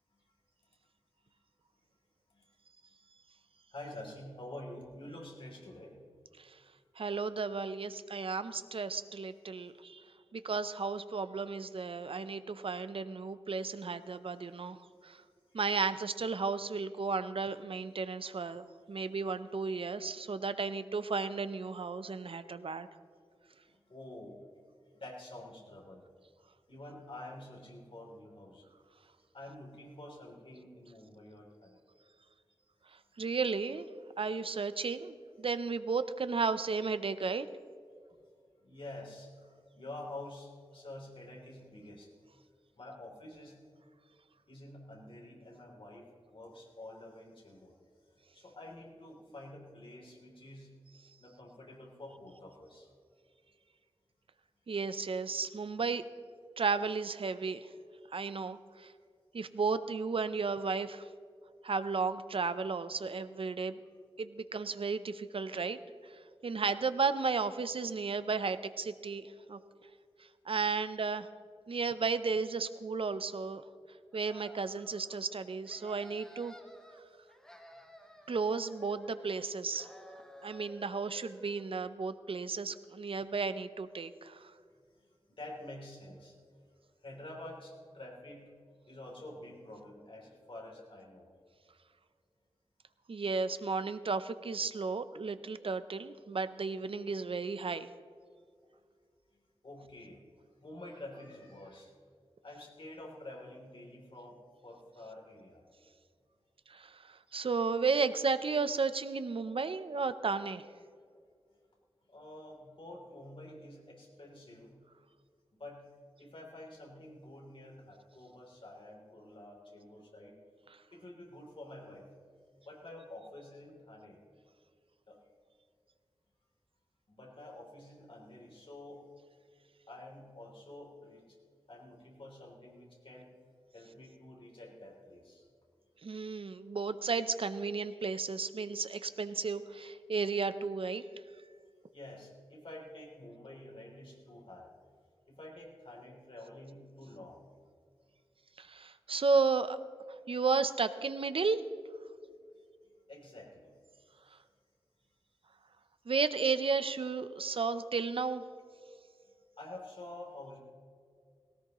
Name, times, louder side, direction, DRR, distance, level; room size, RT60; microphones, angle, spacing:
voice 1, 3.7-6.1 15.1-15.2 15.5-15.6 18.8-18.9 23.6-24.4 24.9-26.1 26.7-28.6 29.3-31.8 38.6-39.3 39.7-42.1 42.7-43.6 44.5-47.7 48.3-50.8 51.2-52.9 63.8-63.9 78.2-78.3 85.0-86.4 87.0-88.5 88.9-91.3 99.3-100.2 100.6-101.9 102.4-105.6 112.1-114.8 115.5-115.9 116.2-120.3 120.9-122.1 122.6-124.2 125.1-125.2 127.1-129.0 129.9-131.4 131.7-133.3 133.7-135.5 141.9-144.7 145.3-147.4 153.1-153.7 159.6-160.6, left 1 dB, 60° left, -1 dB, 3.2 m, -49 dB
voice 2, 7.0-10.0 10.3-14.8 15.0-15.2 15.5-22.9 33.2-33.9 34.2-37.5 54.7-56.0 56.6-57.7 58.1-58.9 59.3-61.1 61.6-63.8 64.2-65.8 66.4-69.6 70.5-71.3 71.7-73.6 74.1-76.5 78.3-79.9 80.4-84.4 93.1-97.9 106.7-110.6 136.0-141.0 148.6-149.8 150.3-151.6 156.1-158.4, right 4 dB, 65° right, 12 dB, 0.6 m, -33 dB
sound 1, 74.1-75.3 75.6-77.0 77.3-79.4 79.7-81.7, equal, 5° left, 1.5 m, -55 dB
18.5 x 17.5 x 3.1 m, 2.2 s
wide cardioid pair, 65°, 10 cm